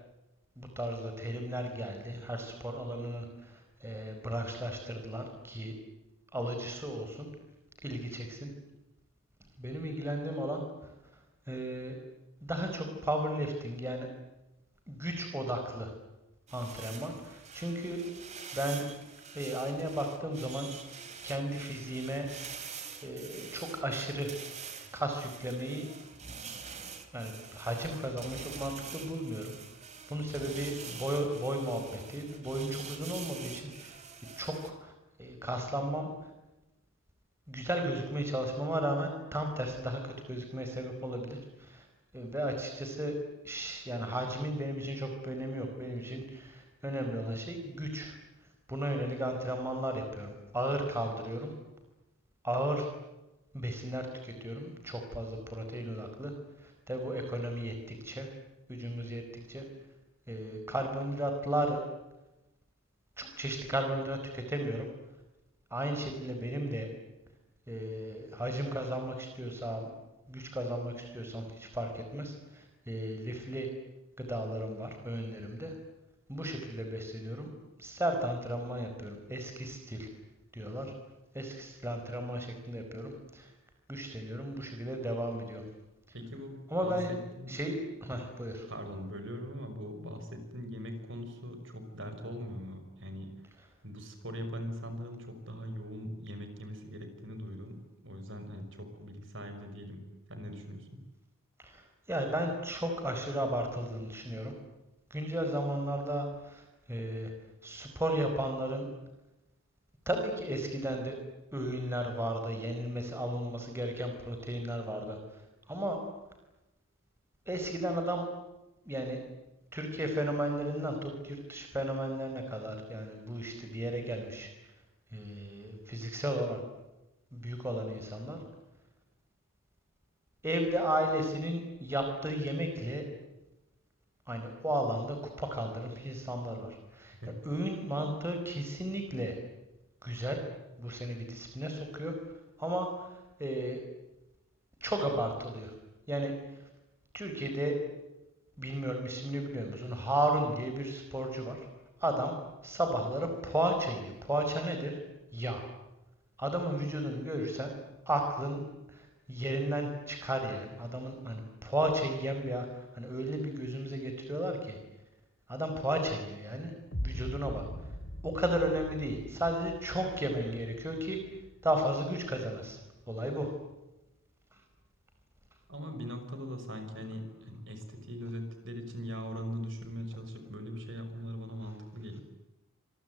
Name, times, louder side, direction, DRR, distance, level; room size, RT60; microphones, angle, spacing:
voice 1, 0.6-5.7 6.3-7.3 7.8-8.5 9.6-10.6 11.5-11.9 12.4-14.1 14.9-15.9 16.5-18.0 18.5-18.8 19.3-20.7 21.2-22.3 23.0-24.3 24.9-25.9 27.1-29.5 30.1-34.0 34.4-34.9 35.2-36.1 37.5-41.8 42.1-43.2 43.4-48.2 48.7-51.5 52.4-52.9 53.5-56.3 56.6-58.3 58.7-59.2 59.5-59.6 60.3-61.8 63.2-64.9 65.7-66.9 67.7-69.9 70.3-73.7 74.2-75.7 76.3-77.5 77.8-80.1 80.5-80.9 81.3-83.5 83.9-85.6 86.7-87.1 87.5-88.7 101.6-104.5 105.1-107.3 107.6-108.8 110.1-111.2 111.5-115.2 115.7-116.0 117.5-118.3 118.8-119.2 119.7-124.5 125.1-126.6 127.3-128.4 130.4-133.0 134.3-137.2 137.4-139.4 140.0-140.4 140.8-142.1 142.6-143.8 144.8-145.7 146.1-146.3 147.1-147.8 148.6-151.6 152.0-152.3 152.6-155.0 155.3-155.6 156.4-157.7 158.1-158.6 158.9-164.8 165.5-166.7 167.0-167.6 168.2-171.2 171.6-172.8 173.1-173.5, right 1 dB, 10° right, 4 dB, 4.8 m, -34 dB
sound 1, 16.5-34.7, right 6 dB, 30° right, 3.2 m, -46 dB
voice 2, 86.1-87.6 88.7-93.3 93.8-100.0 100.3-101.0 137.2-137.4 175.7-182.2, equal, 55° right, 7 dB, 5.8 m, -41 dB
sound 2, 166.9-172.9, equal, 55° left, 2.8 m, -42 dB
27.0 x 23.0 x 9.4 m, 0.96 s
head